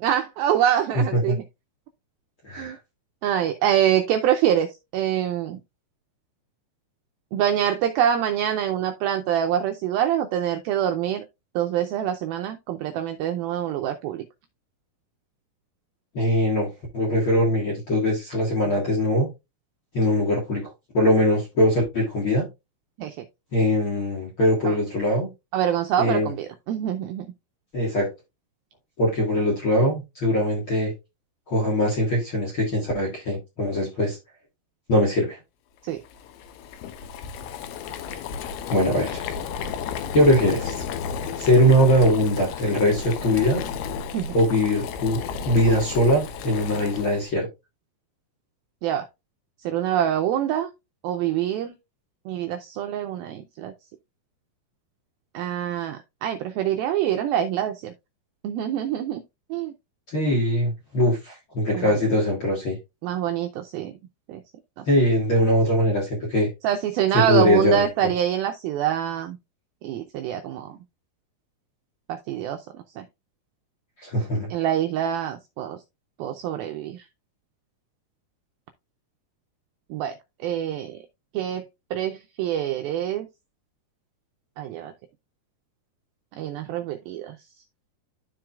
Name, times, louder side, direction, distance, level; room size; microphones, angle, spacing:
voice 1, 0.0-1.4 2.6-2.8 3.2-5.6 7.3-11.3 11.6-14.3 23.0-23.3 24.7-24.8 25.5-27.3 35.8-36.0 44.1-44.4 48.8-49.1 49.6-50.7 51.0-51.8 52.3-53.7 55.3-57.9 58.4-59.2 59.5-59.7 61.7-62.0 63.0-64.0 64.3-64.4 64.8-64.9 66.6-69.4 69.8-70.8 72.1-72.7 73.0-73.1 74.5-75.8 76.2-77.0 79.9-80.2 80.4-81.0 81.3-81.6 81.9-83.3 84.6-84.9 86.3-87.4, right 10 dB, 85° right, 2.1 m, -25 dB
voice 2, 0.9-1.4 2.4-2.8 16.1-16.7 16.9-19.3 19.9-22.4 23.5-25.3 26.0-26.3 27.7-28.1 29.0-30.9 31.5-34.2 34.9-35.4 38.7-39.2 40.1-40.8 41.4-43.6 44.3-47.5 60.1-62.8 64.9-66.5 67.1-67.8 74.0-74.5, equal, 50° left, 1.5 m, -21 dB
Boiling, 36.0-47.3, left 6 dB, 75° left, 2.5 m, -33 dB
12.5 x 4.6 x 2.3 m
omnidirectional pair, 4.9 m